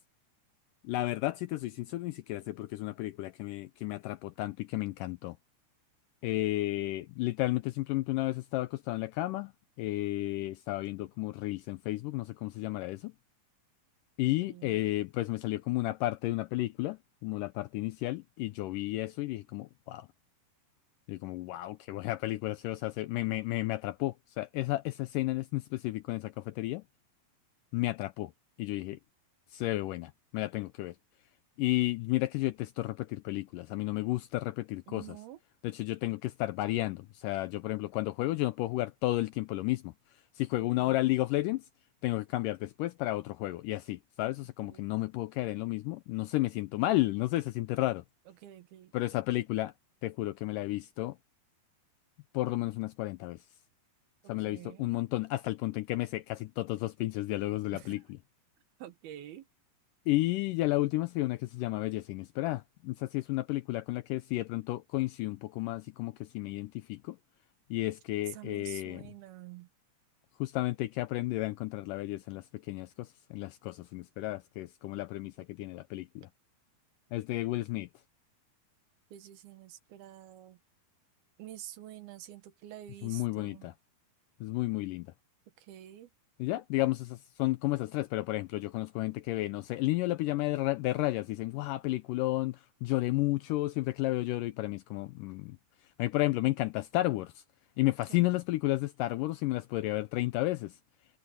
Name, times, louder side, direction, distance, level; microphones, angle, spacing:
voice 1, 0.8-5.4 6.2-9.5 9.8-13.1 14.2-20.1 21.1-26.8 27.7-28.3 28.6-29.0 29.5-31.0 31.6-35.2 35.6-39.9 40.4-41.6 42.0-48.0 48.9-49.7 50.0-51.2 52.3-53.4 54.3-58.0 60.1-67.2 67.7-69.0 70.4-76.3 77.1-77.9 83.0-83.7 84.4-85.1 86.4-95.6 96.0-97.4 97.8-100.8, left 18 dB, 80° left, 1.9 m, -32 dB
voice 2, 14.4-15.0 34.9-35.4 40.6-41.0 44.6-44.9 48.4-48.9 54.2-54.9 57.7-58.0 58.8-59.5 68.3-69.7 79.1-80.6 81.4-83.7 85.6-86.1 98.1-98.3, right 13 dB, 85° right, 3.3 m, -48 dB
omnidirectional pair, 4.3 m